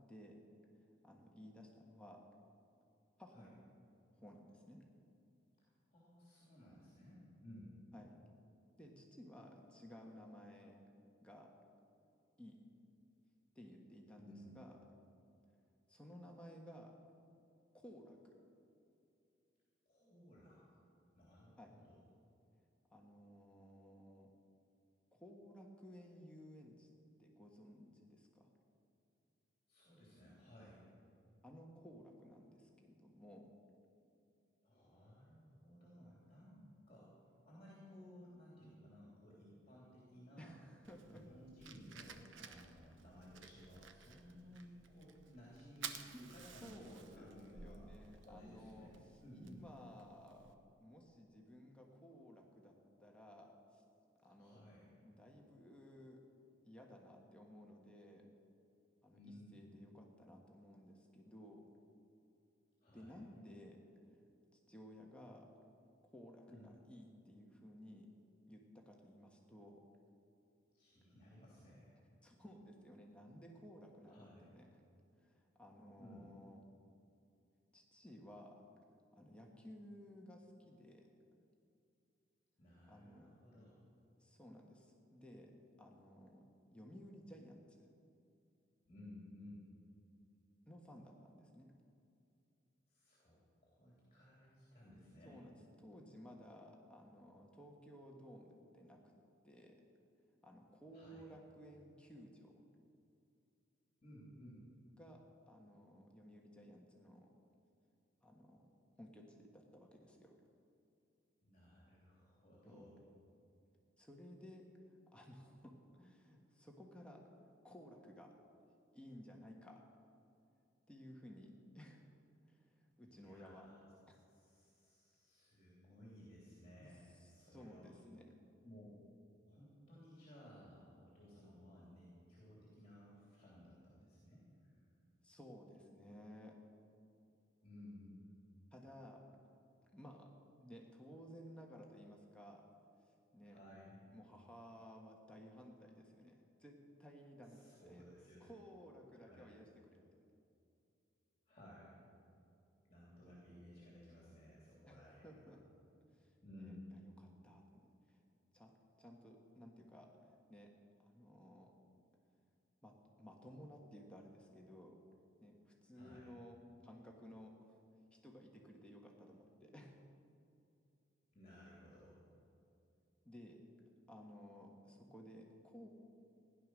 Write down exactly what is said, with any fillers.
ってあの言い出したのは母のはい。方なんですね。ああ、そうなんですね。うん。はい。で、父は違う名前がいいって言っていたんですうん。が、その名前が幸楽。幸楽。なるはい。ほど。あの、後楽園遊園地ってご存知ですか？そうですね、はい。あの幸楽なんですけれども、なるほど。なんか、あまりこう、なんていうのかな、こう一般的な、こう日本人の、あの、名前としては、そんなにこう馴染み深さがそうですあるようなよね。あ声ですの、ね。うん。今、もし自分が幸楽だったら、あの、はい。だいぶ嫌だなって思うので、あの、う一世でん。良かったなと思うんですけど、で、なはい。んで父親が幸楽がうん。いいっていう風に言ったかと言いますと、気になりますね。そうですよね。なんで幸楽なんだはい。ってね。あうん。の、父は、あの、野球が好きで、あなるの、ほど。そうなんです。で、あの、読売ジャイアンツうんうん。のファンだったんですね。そこから来たんですね。そうなんです。当時まだ、あの、東京ドームってなくって、あの、後はい。楽園球場うんうん。が、あの、読売ジャイアンツの、あの、本拠地だったわけですよ。なるほそう。ど。それで、あのそこから幸楽がいいんじゃないかっていうふうにうちいの親は、や、すごいですね。それそうでは、すね。もうほんとにじゃあ、お父様は熱狂的なファンだったんですね。そうですね。うん。ただ、まあ、ね、当然ながらと言いますか、ね、はい。もう母は大反対ですよね。絶対にダメだって。そうですよね。幸楽だけははい。言わしてくれって。はい。なんとなくイメージができますね、そこら辺は。うね、いや、ん。良かったと思って。ちゃちゃんとなんていうか、ね、あの、ままともなって言うとあれですけど、ね、普通はい。の感覚の人がいてくれて良かったと思って。なるほど。で、あの、そこでこう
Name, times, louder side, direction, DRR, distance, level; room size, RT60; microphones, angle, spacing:
voice 1, 0.1-0.4 1.0-2.2 3.2-3.6 4.1-4.8 7.9-8.2 8.8-10.8 11.2-11.5 12.4-12.6 13.5-14.8 15.9-17.0 17.7-18.4 21.6-21.8 22.9-24.3 25.1-26.9 27.2-28.5 31.4-33.5 40.4-41.2 42.3-42.6 46.1-46.3 46.6-48.9 49.3-52.7 53.0-53.8 54.2-54.7 55.0-56.2 56.6-58.3 59.0-61.7 62.9-63.8 64.5-65.5 66.1-68.1 68.5-69.8 72.2-74.8 75.2-76.6 77.7-78.6 79.1-81.0 82.9-83.4 84.2-87.9 90.7-91.7 95.2-99.0 99.4-99.8 100.4-102.7 105.0-105.2 105.5-107.3 108.2-108.6 109.0-110.4 112.6-112.9 114.0-114.6 115.1-117.2 117.6-118.4 118.9-119.8 120.9-122.0 122.5-123.7 124.1-124.2 126.8-128.3 135.2-136.6 138.7-139.2 139.9-140.3 140.6-142.6 143.3-143.6 144.1-148.0 148.4-150.0 153.2-153.3 154.9-155.6 156.1-156.7 157.0-158.2 158.5-158.7 159.0-160.7 161.0-161.7 162.8-165.0 165.4-167.8 168.1-170.0 173.2-173.6 174.1-175.9, equal, 5° left, 0 dB, 1.4 m, -57 dB
voice 2, 5.9-7.7 14.2-14.5 19.8-20.8 21.2-22.0 29.7-30.8 34.6-37.1 37.4-40.5 41.1-47.9 48.2-48.9 49.2-49.6 54.4-55.0 59.1-59.8 62.8-63.2 66.5-66.7 70.7-72.0 74.1-74.5 76.0-76.3 82.6-83.7 88.8-89.6 92.9-95.4 100.9-101.2 104.0-104.6 111.4-113.0 123.0-123.9 124.3-127.9 128.6-129.0 129.4-134.7 137.6-138.3 143.5-144.0 147.5-148.5 149.2-149.5 151.5-152.0 152.9-155.3 156.4-156.9 165.9-166.4 171.3-172.2, left 1 dB, 30° left, -5 dB, 3.1 m, -58 dB
Fire, 40.8-50.5, right 6 dB, 70° right, 0.9 m, -55 dB
16.0 x 11.0 x 6.3 m, 2.6 s
head